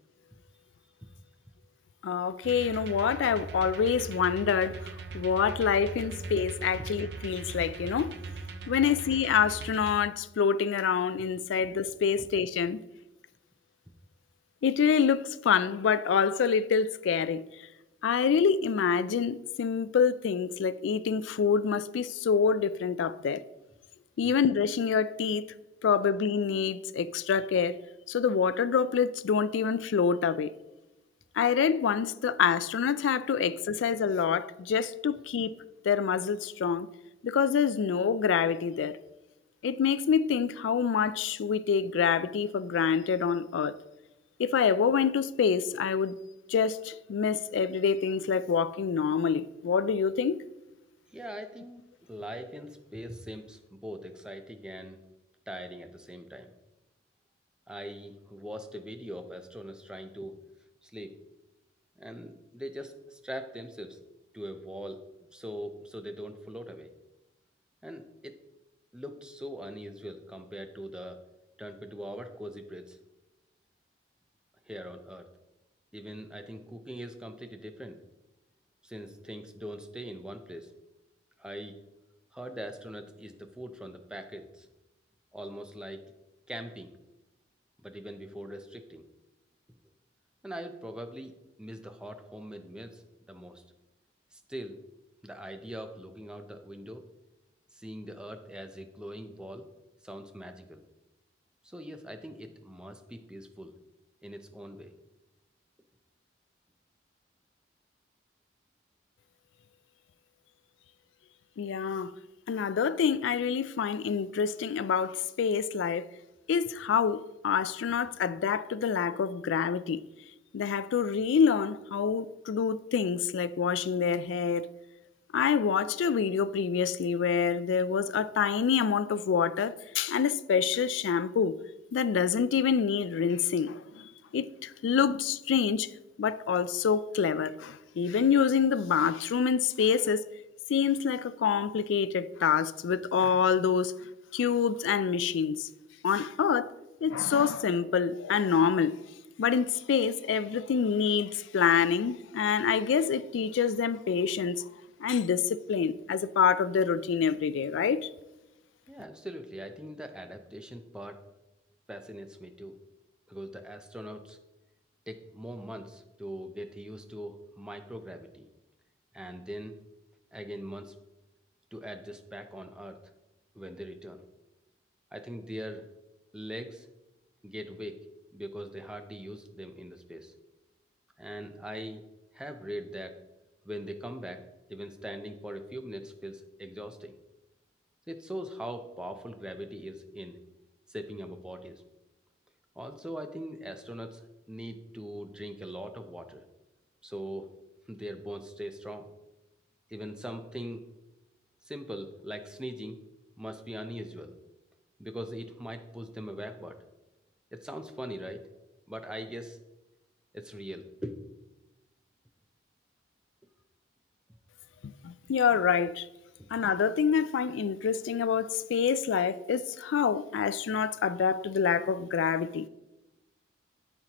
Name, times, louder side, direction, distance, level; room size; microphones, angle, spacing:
voice 1, 2.0-4.8 5.1-8.1 8.7-12.8 14.6-17.4 18.0-23.4 24.2-25.4 25.8-27.8 28.1-30.5 31.4-35.5 35.8-36.9 37.2-39.0 39.6-43.7 44.4-46.1 46.5-50.4 111.6-112.1 112.5-116.0 116.5-120.0 120.5-124.7 125.3-131.6 131.9-134.0 134.3-135.9 136.2-140.2 140.7-143.9 144.3-145.7 146.0-146.7 147.0-148.9 149.4-154.6 155.0-158.1 214.8-216.1 216.5-222.7, left 6 dB, 85° left, 0.3 m, -26 dB
sound 1, 2.4-10.0, right 3 dB, 60° right, 0.6 m, -40 dB
voice 2, 51.1-55.0 55.5-56.5 57.7-60.3 60.8-61.2 62.0-64.0 64.3-65.0 65.3-66.9 67.8-68.3 68.9-71.2 71.6-73.0 74.7-75.3 75.9-78.0 78.8-80.7 81.4-81.8 82.3-84.7 85.3-86.0 86.5-86.9 87.8-89.0 90.4-91.3 91.6-93.6 94.3-94.8 95.2-97.1 97.7-99.7 100.0-100.8 101.6-103.8 104.2-104.9 158.9-161.2 161.9-162.8 163.3-164.4 165.1-168.5 169.1-169.8 170.3-171.0 171.7-173.0 173.5-174.2 175.1-175.9 176.3-176.9 177.4-180.3 181.2-182.0 182.3-183.2 183.6-184.4 184.7-187.2 188.1-190.4 190.9-191.8 192.8-196.4 197.0-197.5 197.9-199.1 199.9-200.8 201.6-203.0 203.4-204.4 205.0-206.8 207.5-208.4 208.9-209.6 210.3-211.2 216.4-216.5, equal, 5° right, 0.5 m, -41 dB
12.5 x 4.5 x 2.9 m
head